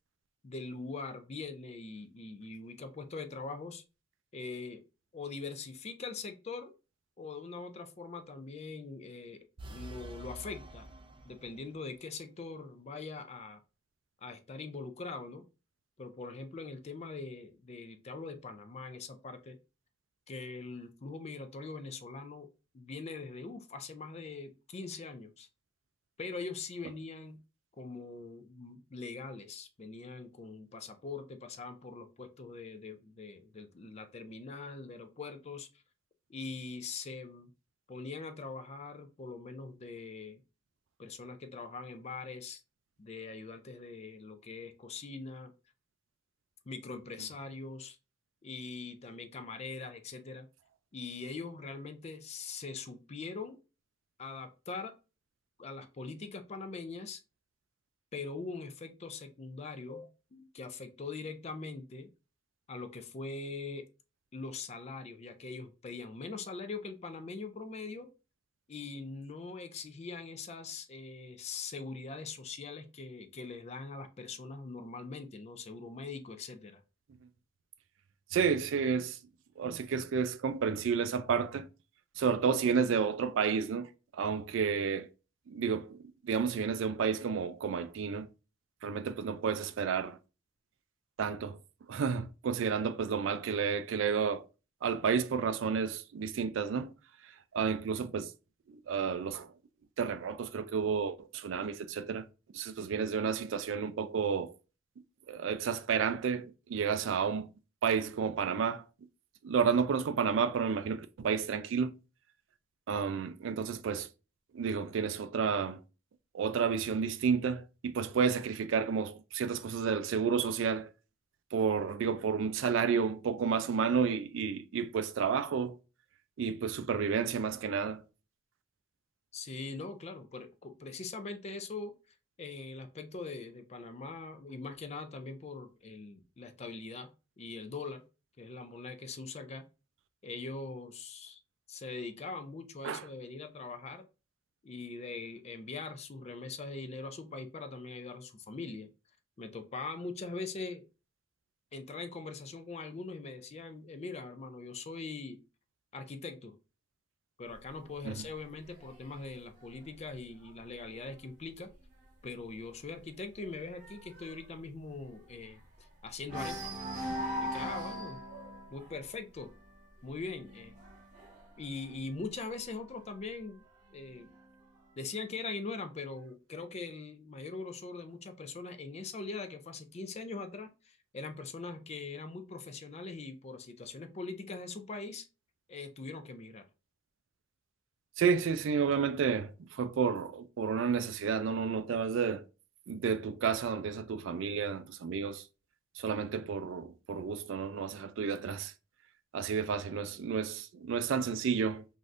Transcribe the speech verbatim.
del lugar viene y, y- y ubica puestos de trabajos, eh, o diversifica el sector o de una u otra forma también eh, lo, lo afecta, dependiendo de qué sector vaya a, a estar involucrado, ¿no? Pero por ejemplo, en el tema de, de, te hablo de Panamá, en esa parte, que el flujo migratorio venezolano viene desde, uf, hace más de quince años, pero ellos sí venían como legales, venían con pasaporte, pasaban por los puestos de, de- de- de la terminal, de aeropuertos, y se ponían a trabajar por lo menos de personas que trabajaban en bares, de ayudantes de lo que es cocina, microempresarios y también camareras, etcétera. Y ellos realmente se supieron adaptar a las políticas panameñas, pero hubo un efecto secundario que afectó directamente a lo que fue los salarios, ya que ellos pedían menos salario que el panameño promedio y no exigían esas eh, seguridades sociales que, que les dan a las personas normalmente, ¿no? Seguro médico, etcétera. Sí, sí, es, ahora sí que es, que es comprensible esa parte, sobre todo si vienes de otro país, ¿no? Aunque, digo, digamos, si vienes de un país como, como Haití, ¿no? Realmente pues no puedes esperar tanto, considerando pues lo mal que le, que le ha ido al país por razones distintas, ¿no? Ah, incluso pues ah, los terremotos, creo que hubo tsunamis, etcétera. Entonces pues vienes de una situación un poco exasperante y llegas a un país como Panamá. La verdad no conozco Panamá, pero me imagino que es un país tranquilo. Um, entonces, pues, digo, tienes otra, otra visión distinta y pues puedes sacrificar como ciertas cosas del seguro social por, digo, por un salario un poco más humano y, y, y pues trabajo y pues supervivencia más que nada. Sí, no, claro, por- co- precisamente eso en el aspecto de, de Panamá y más que nada también por el- la estabilidad y el dólar, que es la moneda que se usa acá, ellos se dedicaban mucho a eso de venir a trabajar y de enviar sus remesas de dinero a su país para también ayudar a su familia. Me topaba muchas veces entrar en conversación con algunos y me decían, eh, mira, hermano, yo soy arquitecto, pero acá no puedo ejercer Ujú. obviamente por temas de las políticas y, y las legalidades que implica, pero yo soy arquitecto y me ves aquí que estoy ahorita mismo eh, haciendo arepas. Y que, ah, bueno, muy perfecto, muy bien. eh. Y, y muchas veces otros también eh, decían que eran y no eran, pero creo que el mayor grosor de muchas personas en esa oleada que fue hace quince años atrás eran personas que eran muy profesionales y por situaciones políticas de su país eh, tuvieron que emigrar. Sí, sí, sí, obviamente fue por, por una necesidad, ¿no? No, no te vas de, de tu casa donde tienes a tu familia, a tus amigos, solamente por, por gusto, ¿no? No vas a dejar tu vida atrás. Así de fácil, no es, no es, no es tan sencillo.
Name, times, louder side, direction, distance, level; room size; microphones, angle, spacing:
voice 1, 0.4-3.8 4.3-4.9 5.1-6.7 7.2-9.4 9.7-10.9 11.2-13.6 14.2-15.4 16.0-19.6 20.3-22.5 22.7-25.5 26.2-27.4 27.8-35.7 36.3-37.5 37.9-40.4 41.0-42.6 43.0-45.5 46.7-48.0 48.4-50.5 50.9-53.6 54.2-54.9 55.6-57.2 58.1-62.1 62.7-63.8 64.3-68.1 68.7-76.8 129.3-131.9 132.4-137.1 137.4-138.0 138.4-139.6 140.2-141.4 141.7-144.0 144.6-148.9 149.4-150.8 151.7-155.4 155.9-156.6 157.4-161.7 162.2-166.8 167.4-168.2 168.7-169.5 170.0-170.7 171.6-173.6 173.9-174.3 175.0-185.3 185.7-186.7, left 4 dB, 35° left, 0.4 m, -42 dB
sound 1, 9.6-11.8, right 1 dB, 25° right, 0.4 m, -47 dB
voice 2, 78.3-79.2 79.6-81.7 82.2-83.9 84.1-85.1 85.5-86.0 86.2-88.3 88.8-90.2 91.2-91.6 91.9-94.4 94.8-96.9 97.5-98.3 98.9-99.5 100.0-102.2 102.5-104.5 105.3-107.5 107.8-108.8 109.4-111.9 112.9-114.1 114.5-115.8 116.3-120.9 121.5-125.7 126.4-128.0 142.8-143.0 158.0-158.1 188.2-192.4 192.9-195.4 196.0-198.7 199.3-201.8, right 6 dB, 90° right, 0.4 m, -31 dB
sound 2, 157.5-161.1 161.5-161.9 162.1-162.2 162.6-165.9 166.2-172.8 173.7-174.7, equal, 40° right, 0.9 m, -42 dB
3.3 x 2.6 x 2.4 m
head